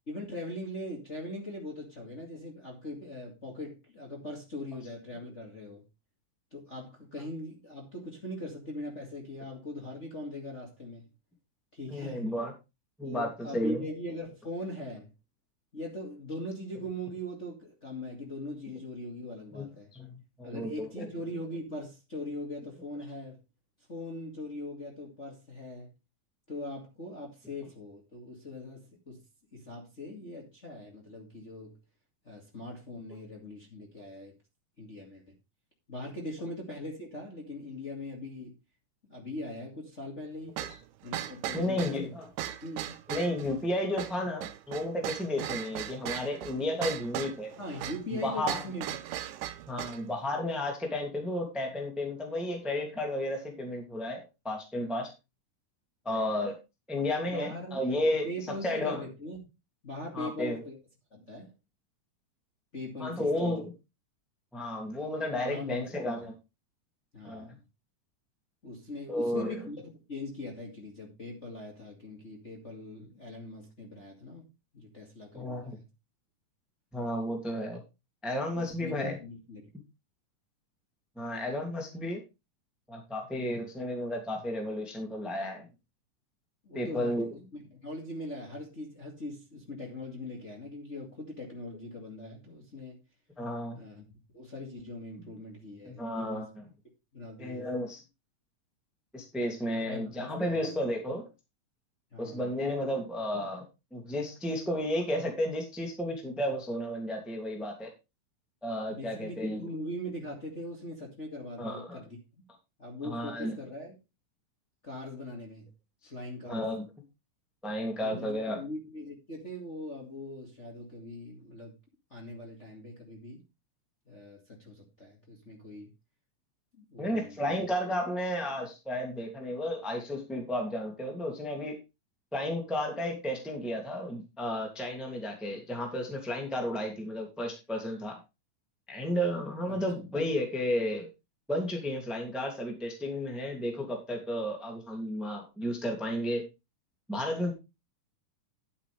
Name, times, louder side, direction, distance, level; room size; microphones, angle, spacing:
voice 1, 0.1-5.8 6.5-11.1 11.7-12.3 13.0-15.1 15.7-19.9 20.4-23.4 23.9-25.9 26.5-29.2 29.5-31.8 32.2-34.4 34.8-35.3 35.9-38.6 39.1-40.6 41.0-42.1 42.6-43.0 47.6-49.3 57.2-57.8 58.2-59.4 59.8-60.8 61.1-61.5 62.7-63.6 65.4-65.8 66.2-66.3 67.1-67.6 68.6-74.4 74.7-75.9 78.5-79.6 86.6-87.4 87.7-93.0 93.7-94.0 94.3-96.4 97.1-97.7 99.7-100.6 102.1-102.4 108.9-112.4 112.8-114.0 114.8-115.7 116.0-116.7 118.0-121.7 122.1-123.4 124.1-125.9 126.7-127.6 139.7-139.8, left 1 dB, 25° left, 2.2 m, -41 dB
voice 2, 11.9-12.5 13.0-13.8 19.5-19.6 19.9-21.1 41.5-42.3 43.1-47.5 48.1-48.6 49.7-55.1 56.0-56.6 56.9-58.3 58.6-59.0 60.1-60.6 63.0-63.7 64.5-66.3 67.2-67.5 69.1-69.5 75.3-75.8 76.9-77.8 78.2-79.2 81.2-82.2 82.9-85.7 86.7-87.3 93.4-93.8 95.8-96.6 97.4-98.0 99.1-101.3 102.2-103.6 103.9-107.9 108.6-109.7 111.6-112.0 113.0-113.5 116.4-116.9 117.6-118.6 127.0-131.8 132.3-138.2 138.9-141.1 141.5-146.4 147.1-147.5, left 1 dB, ahead, 2.1 m, -32 dB
sound 1, 40.6-50.0, right 12 dB, 90° right, 2.3 m, -38 dB
11.5 x 8.5 x 3.4 m
omnidirectional pair, 3.6 m